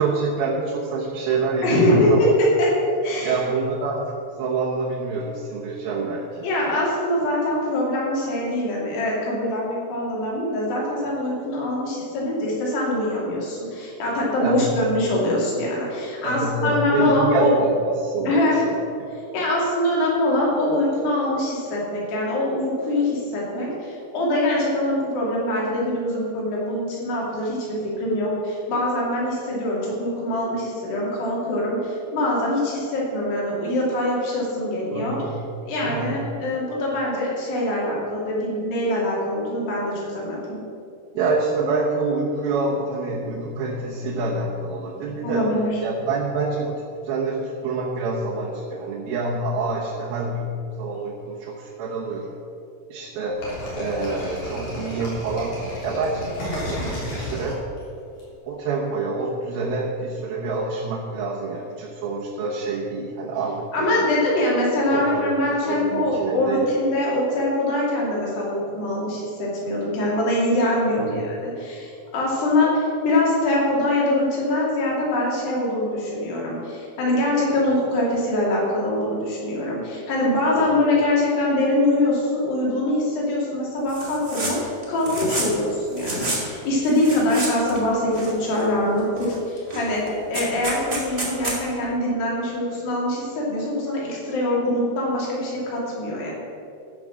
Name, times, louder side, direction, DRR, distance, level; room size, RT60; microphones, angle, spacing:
voice 1, 0.0-2.4 3.2-6.5 14.4-14.7 16.2-18.8 34.9-35.4 35.8-36.3 41.1-45.5 45.8-50.5 50.8-52.4 52.9-53.4 53.7-56.3 56.7-57.6 58.4-64.0 64.9-66.7 71.0-71.2 80.6-80.7, right 3 dB, 70° right, -4 dB, 2.8 m, -27 dB
voice 2, 1.6-2.7 3.0-3.4 6.4-17.5 18.3-18.6 19.3-35.2 35.7-40.6 45.2-45.7 63.7-90.0 90.3-96.3, left 1 dB, 70° left, -5 dB, 4.9 m, -23 dB
sound 1, 53.4-58.2, left 1 dB, 50° left, 4.9 m, -32 dB
sound 2, 83.9-84.5 84.8-85.6 85.9-86.4 86.9-87.8 88.1-88.7 89.2-89.3 89.6-91.6, right 2 dB, 30° right, 0.9 m, -29 dB
14.5 x 6.6 x 6.5 m, 2.6 s
omnidirectional pair, 4.9 m